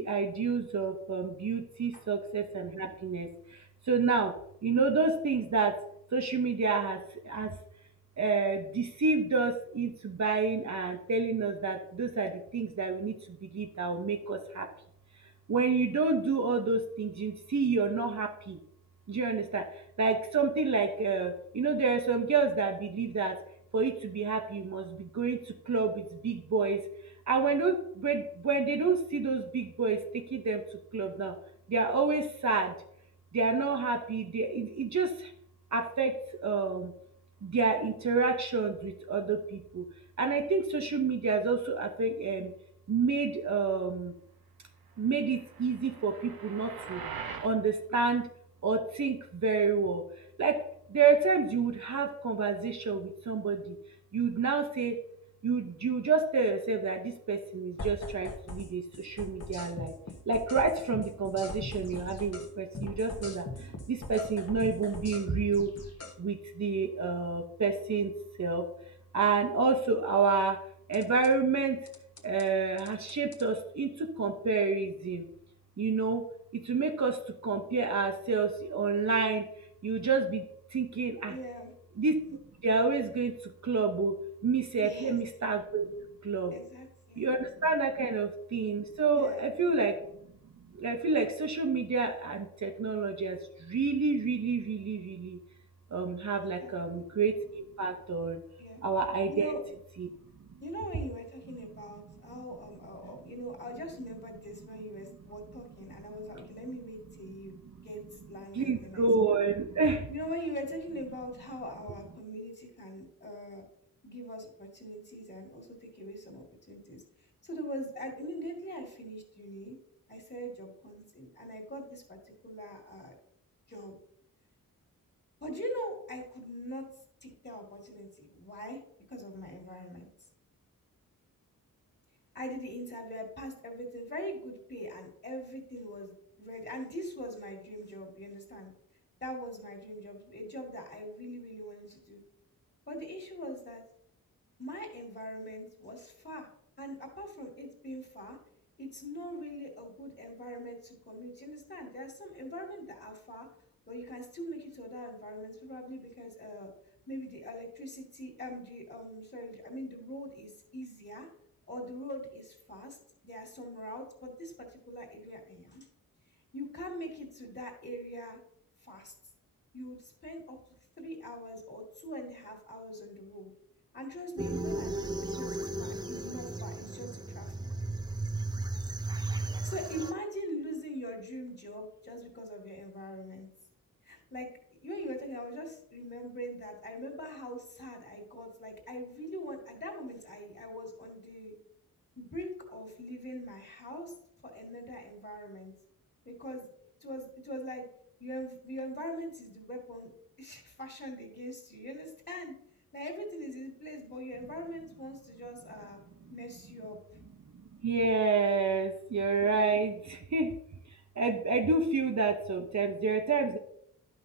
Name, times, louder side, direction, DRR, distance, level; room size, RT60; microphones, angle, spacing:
voice 1, 0.0-3.3 3.9-4.3 4.6-5.8 6.1-7.5 8.2-14.7 15.5-18.6 19.1-19.7 20.0-23.4 23.7-26.8 27.3-30.6 30.9-31.3 31.7-32.7 33.3-35.3 35.7-36.9 37.4-39.9 40.2-42.5 42.9-44.1 45.0-47.0 47.4-48.3 48.6-50.1 50.4-50.6 50.9-53.8 54.1-55.0 55.4-59.9 60.3-65.7 66.2-68.1 68.4-68.7 69.1-70.6 70.9-71.9 72.2-75.3 75.8-76.3 76.5-79.5 79.8-81.3 82.0-85.9 86.2-86.5 87.2-90.0 90.7-95.4 95.9-98.4 98.8-99.6 100.0-100.1 108.5-110.1 207.8-210.5 211.2-213.6, right 4 dB, 50° right, 4 dB, 0.9 m, -29 dB
sound 1, 45.3-47.6, right 6 dB, 85° right, 0.9 m, -42 dB
sound 2, 57.8-58.7 58.9-62.5 62.7-66.1 70.9-71.3 71.9-72.4 72.8-73.4, left 3 dB, 45° left, 1.2 m, -41 dB
voice 2, 81.3-81.7 84.8-85.2 86.5-87.3 88.0-88.1 89.1-89.8 96.6-97.1 98.6-98.8 99.3-99.6 100.6-107.6 107.8-109.4 109.8-113.6 114.0-117.0 117.4-119.8 120.1-123.2 123.7-124.0 125.4-126.9 127.2-128.8 129.1-130.1 132.3-138.7 139.2-142.2 142.9-143.8 144.6-146.5 146.8-148.4 148.8-153.5 153.9-156.7 157.1-161.3 161.7-163.0 163.2-165.9 166.5-168.4 168.8-169.1 169.7-170.6 171.0-173.5 173.9-177.5 179.6-183.5 184.0-184.5 184.8-191.5 192.2-194.1 194.4-195.7 196.3-197.9 198.2-200.1 200.4-202.5 202.9-206.0 206.3-207.0, equal, 30° left, 0 dB, 2.2 m, -42 dB
sound 3, 174.4-180.1, right 2 dB, 10° right, 0.4 m, -35 dB
11.0 x 5.6 x 2.7 m, 0.69 s
cardioid pair, 80°, 36 cm